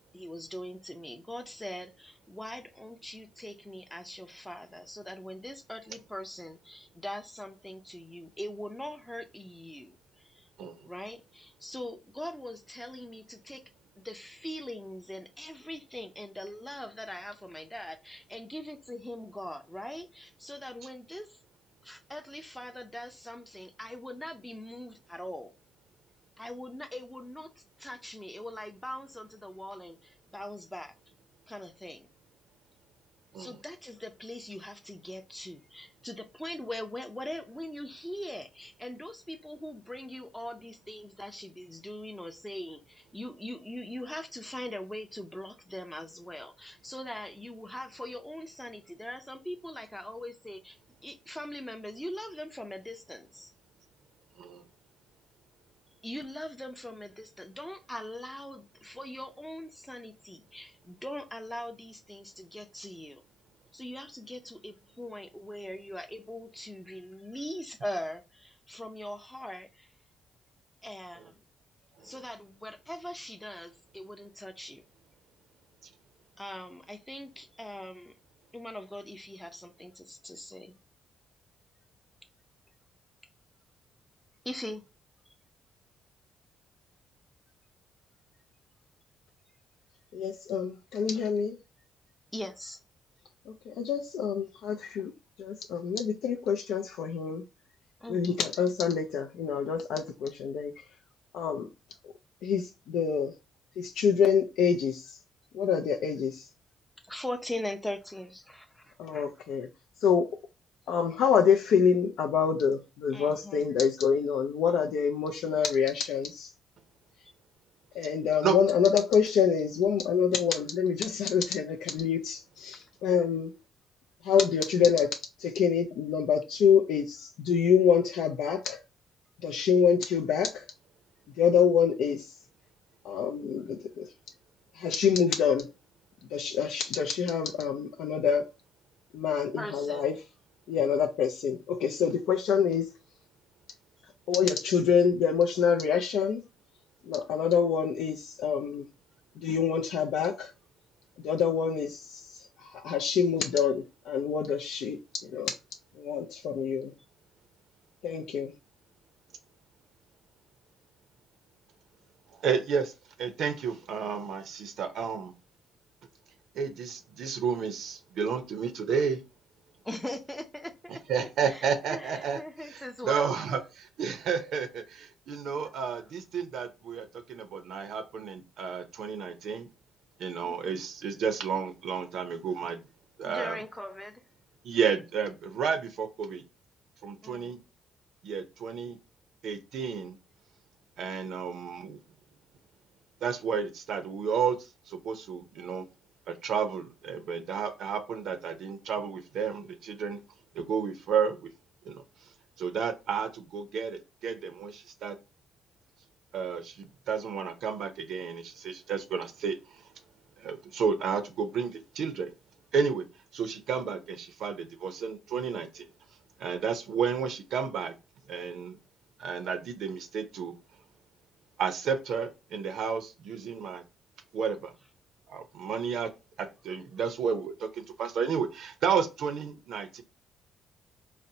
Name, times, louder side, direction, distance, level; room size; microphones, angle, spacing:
voice 1, 0.1-10.5 10.8-13.6 14.0-21.4 21.8-25.5 26.4-30.9 31.5-32.1 33.3-53.5 56.0-63.2 63.7-69.9 70.8-71.3 72.0-74.8 76.4-78.1 78.5-80.8 84.4-84.8 92.3-92.8 98.0-98.4 107.0-109.3 113.1-113.7 122.7-122.8 139.5-140.1 152.9-153.0 169.8-171.0 171.4-173.4 175.6-176.1 180.4-180.8 183.2-184.2 187.2-187.6, left 1 dB, 5° left, 0.5 m, -41 dB
voice 2, 90.1-91.6 93.5-95.1 95.4-97.4 98.1-100.7 101.3-101.7 102.4-103.3 103.8-105.2 105.5-106.5 109.0-109.7 110.0-110.3 110.9-116.5 117.9-123.6 124.2-128.8 129.4-130.6 131.4-132.3 133.0-134.1 134.7-135.7 136.3-138.5 139.1-140.1 140.7-142.9 144.3-146.4 147.1-148.9 149.4-150.5 151.2-155.5 156.0-156.9 158.0-158.5, left 7 dB, 80° left, 0.3 m, -26 dB
voice 3, 162.4-162.9 163.2-165.3 166.5-169.2 170.9-179.7 180.2-182.8 183.2-183.6 184.6-186.4 187.0-187.6 188.2-189.0 189.4-190.2 191.0-192.0 193.2-195.9 196.3-200.2 200.5-201.5 201.8-202.0 202.6-205.1 206.3-209.8 210.4-212.3 212.7-213.1 213.3-215.9 216.4-217.9 218.3-218.8 219.2-220.5 221.6-223.8 224.3-224.7 225.3-226.1 226.4-230.0, right 6 dB, 75° right, 0.5 m, -31 dB
4.0 x 2.0 x 2.6 m
cardioid pair, 90°, 0 cm